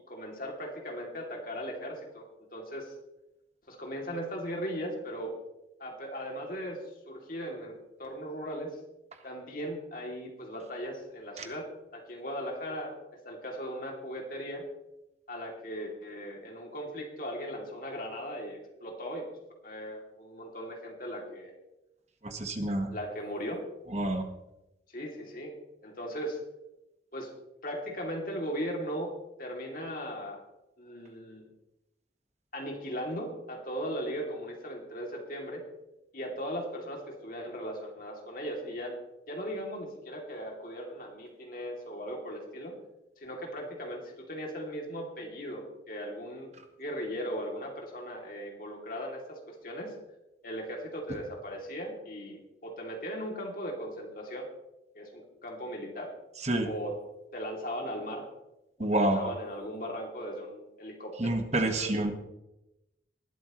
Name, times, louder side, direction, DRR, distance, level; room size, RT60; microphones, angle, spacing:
voice 1, 0.1-2.9 3.7-5.3 5.8-6.8 7.1-8.7 9.2-11.6 11.9-12.9 13.2-14.6 15.3-19.2 19.6-21.5 22.9-23.6 24.9-25.5 25.8-26.4 27.1-27.3 27.6-29.1 29.4-30.4 30.8-31.5 32.5-35.6 36.1-39.0 39.3-42.7 43.2-46.5 46.8-49.9 50.4-54.5 54.9-56.1 56.6-56.9 57.3-58.3 58.9-61.9, equal, 50° left, 0 dB, 2.8 m, -38 dB
voice 2, 22.2-22.9 23.9-24.2 56.4-56.7 58.8-59.2 61.2-62.1, right 1 dB, 35° right, 5 dB, 1.5 m, -28 dB
19.5 x 12.5 x 3.1 m, 0.94 s
head